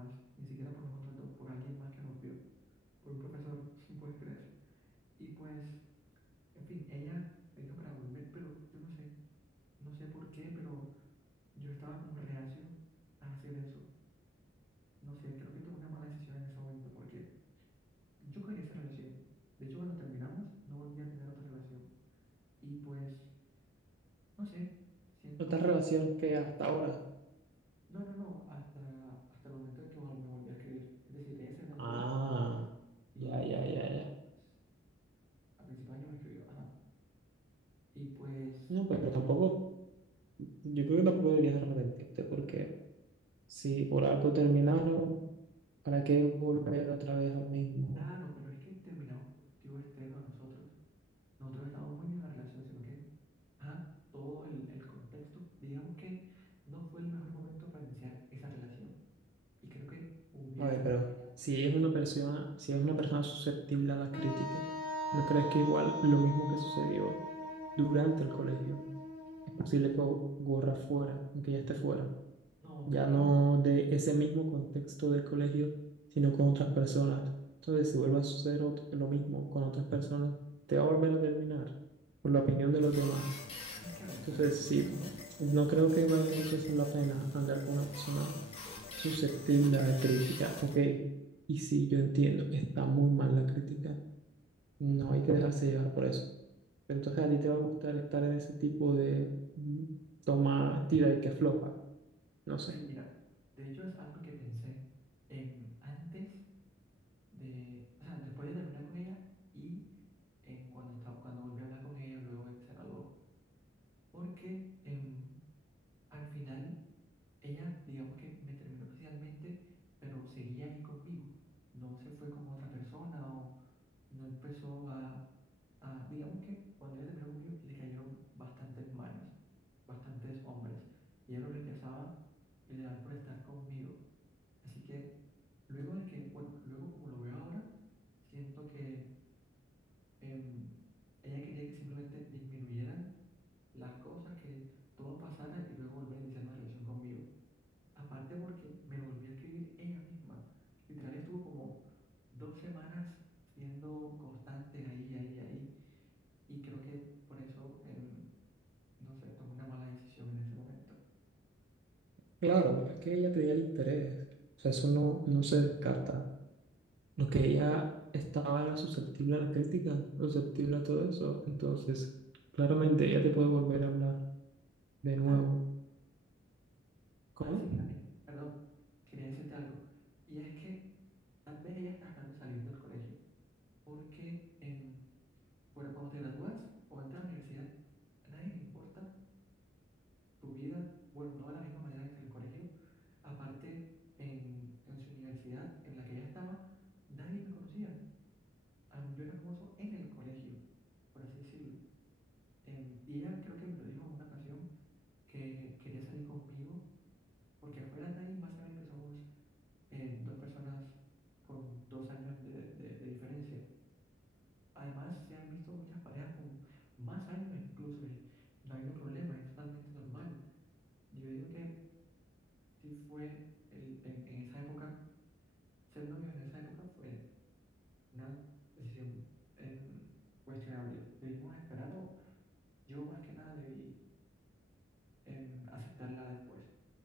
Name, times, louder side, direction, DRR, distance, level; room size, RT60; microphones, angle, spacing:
voice 1, 0.0-2.3 3.0-4.4 5.2-5.8 6.5-7.2 7.6-9.1 9.8-10.8 11.5-12.7 13.2-13.8 15.0-17.2 18.2-19.2 19.6-21.9 22.6-23.3 24.4-24.7 25.2-25.7 27.9-32.1 33.1-33.6 35.7-36.7 37.9-39.2 47.9-49.2 49.6-50.7 51.4-53.0 53.6-53.8 54.1-58.9 59.6-60.0 60.3-60.8 61.2-61.5 72.6-73.5 83.8-85.1 94.9-95.1 102.7-103.1 103.5-104.8 105.3-106.4 107.3-109.2 109.5-109.8 110.4-113.0 114.1-115.3 116.1-116.7 117.4-119.5 120.0-121.3 121.7-123.5 124.1-125.2 125.8-129.3 129.9-130.8 131.3-132.1 132.7-134.0 134.6-135.1 135.7-137.6 138.3-139.0 140.2-140.8 141.2-143.1 143.7-144.6 145.0-147.2 147.9-150.4 150.9-151.7 152.3-153.2 153.6-156.0 156.5-158.3 159.0-160.8 175.3-175.4 177.4-177.8 178.3-178.6 179.1-179.8 180.3-180.8 181.5-183.2 183.9-185.1 185.7-186.6 186.9-187.7 188.2-189.1 190.4-190.9 191.1-192.9 193.2-193.8 194.2-196.6 197.1-198.0 198.9-200.6 201.1-201.8 202.6-204.6 205.3-206.8 207.6-209.2 209.9-210.9 211.5-213.6 214.7-220.4 221.1-221.7 222.8-223.4 223.7-224.9 225.9-227.2 228.1-228.4 228.8-229.2 229.6-230.1 230.5-232.3 232.9-233.9 235.2-236.7, equal, 15° right, -5 dB, 1.3 m, -47 dB
voice 2, 25.4-27.0 31.8-32.7 33.2-34.1 38.7-39.5 40.4-42.7 43.5-45.2 45.8-48.1 60.6-61.1 61.4-64.6 65.1-67.2 67.8-68.8 69.6-72.1 72.9-75.7 76.2-77.3 77.7-80.4 80.7-81.7 82.2-83.3 84.3-84.9 85.4-88.3 89.0-91.0 91.5-94.0 94.8-96.2 96.9-99.9 100.3-101.7 102.5-102.7 162.4-164.2 164.6-166.2 167.2-167.8 168.1-172.1 172.5-174.2 175.0-175.6 177.4-177.8, right 4 dB, 55° right, 2 dB, 0.3 m, -31 dB
Wind instrument woodwind instrument, 64.1-69.9, equal, 55° left, 0.9 m, -40 dB
sound 1, 82.8-90.8, left 4 dB, 30° left, 0.4 m, -46 dB
4.8 x 2.4 x 4.3 m, 0.94 s
head